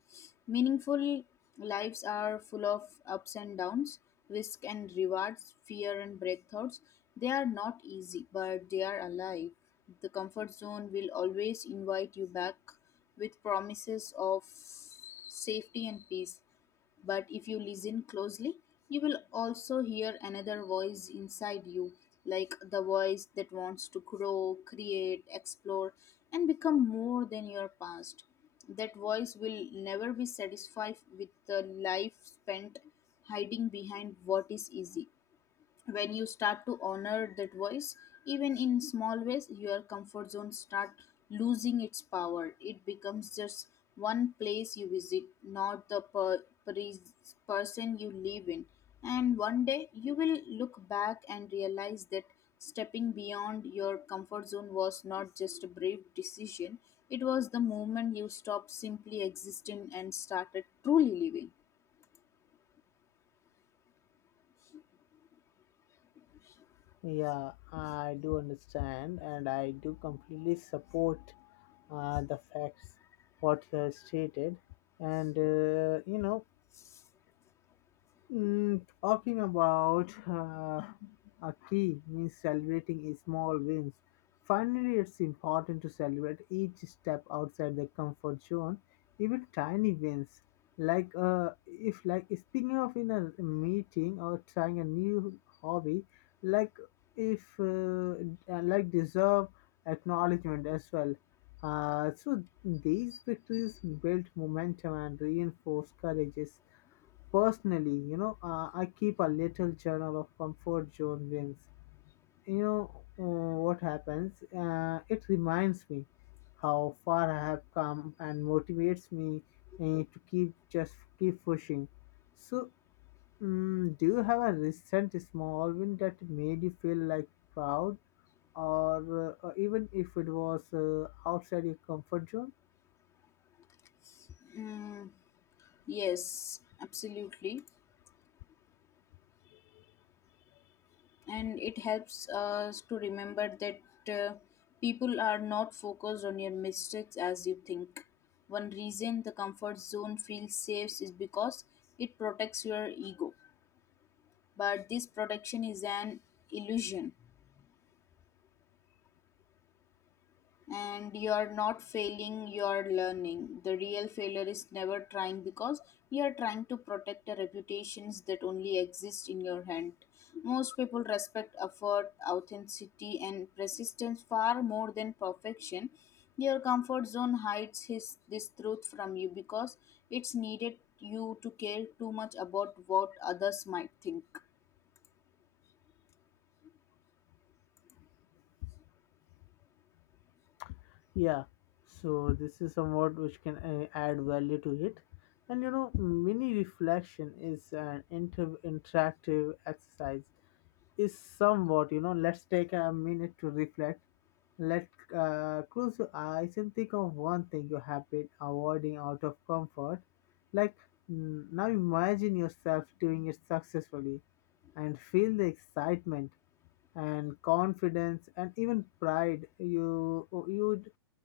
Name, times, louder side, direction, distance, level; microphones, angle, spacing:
voice 1, 0.1-1.2 1.6-4.0 4.3-6.8 7.2-9.5 9.9-12.8 13.2-16.3 17.0-18.6 18.9-22.0 22.2-25.9 26.3-28.1 28.7-32.1 32.5-32.7 33.3-35.1 35.9-40.9 41.3-43.6 44.0-47.1 47.5-48.7 49.0-52.2 52.6-56.8 57.1-61.5 64.7-64.8 66.4-66.5 76.9-77.0 103.5-103.6 134.1-135.1 135.9-137.6 141.3-144.4 144.8-148.0 148.5-151.6 152.0-153.3 154.6-156.2 156.5-157.1 157.5-157.7 160.7-165.8 166.1-175.9 176.4-179.7 180.1-184.2, left 10 dB, 20° left, 4.0 m, -35 dB
voice 2, 67.0-72.9 73.4-74.6 75.0-76.4 78.3-83.9 84.5-88.8 89.2-90.3 90.8-96.9 97.2-99.5 99.9-101.2 101.6-106.5 107.3-111.5 112.5-112.9 113.2-116.0 116.6-119.4 119.8-121.9 122.4-122.7 123.4-127.3 127.6-128.0 128.5-132.5 139.4-139.9 190.6-190.7 191.1-191.5 191.9-195.0 195.5-200.2 201.0-204.0 204.6-210.0 210.5-210.7 211.1-214.2 214.8-216.3 216.9-220.9, left 30 dB, 35° left, 0.9 m, -33 dB
figure-of-eight pair, 105°, 13 cm